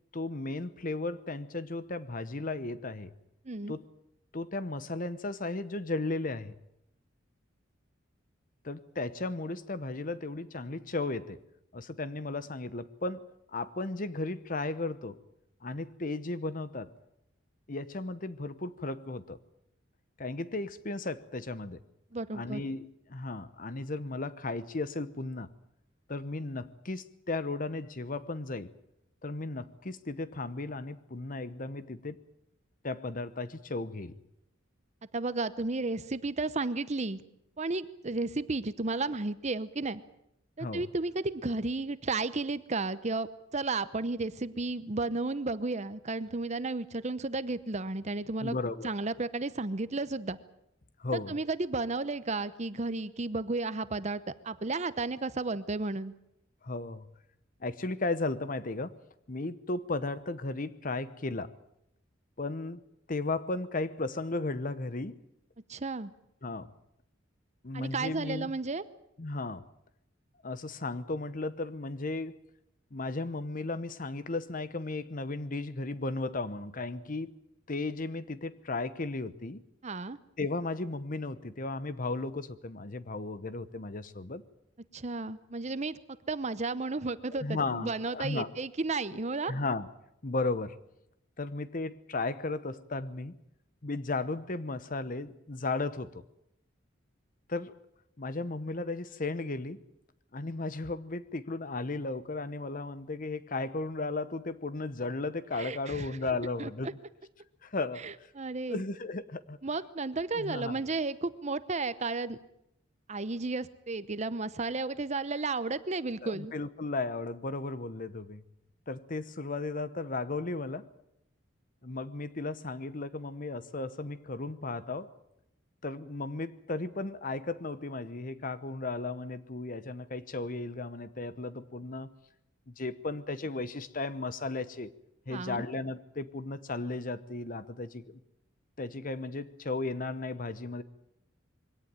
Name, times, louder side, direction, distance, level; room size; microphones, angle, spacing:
voice 1, 0.1-3.1 3.7-3.9 4.3-6.6 8.6-11.4 11.7-15.2 15.6-16.9 17.7-19.4 20.2-21.8 22.3-25.5 26.1-28.7 29.2-32.2 32.8-34.2 40.6-40.9 48.4-48.9 51.0-51.4 56.6-57.1 57.6-59.0 59.3-61.5 62.4-65.2 66.4-66.7 67.6-68.5 69.2-69.6 70.4-72.4 72.9-77.3 77.7-79.6 80.4-84.4 87.3-88.5 89.0-89.2 89.4-89.9 90.2-90.8 91.4-93.4 93.8-96.2 97.5-97.8 98.2-99.8 100.3-107.0 107.6-108.0 108.7-109.6 110.4-110.8 116.2-118.4 118.9-120.9 121.8-125.1 125.8-132.1 132.7-134.9 135.3-138.2 138.8-140.8, left 3 dB, 45° left, 0.9 m, -35 dB
voice 2, 22.1-22.6 35.1-37.2 37.6-40.0 40.6-48.6 48.8-50.4 51.1-56.1 65.7-66.1 67.7-68.9 79.8-80.2 84.9-86.0 86.3-89.5 105.5-106.1 106.6-106.9 108.0-108.8 109.6-112.4 113.1-116.5 135.3-135.6, right 3 dB, 35° right, 0.8 m, -33 dB
22.5 x 17.5 x 9.0 m
head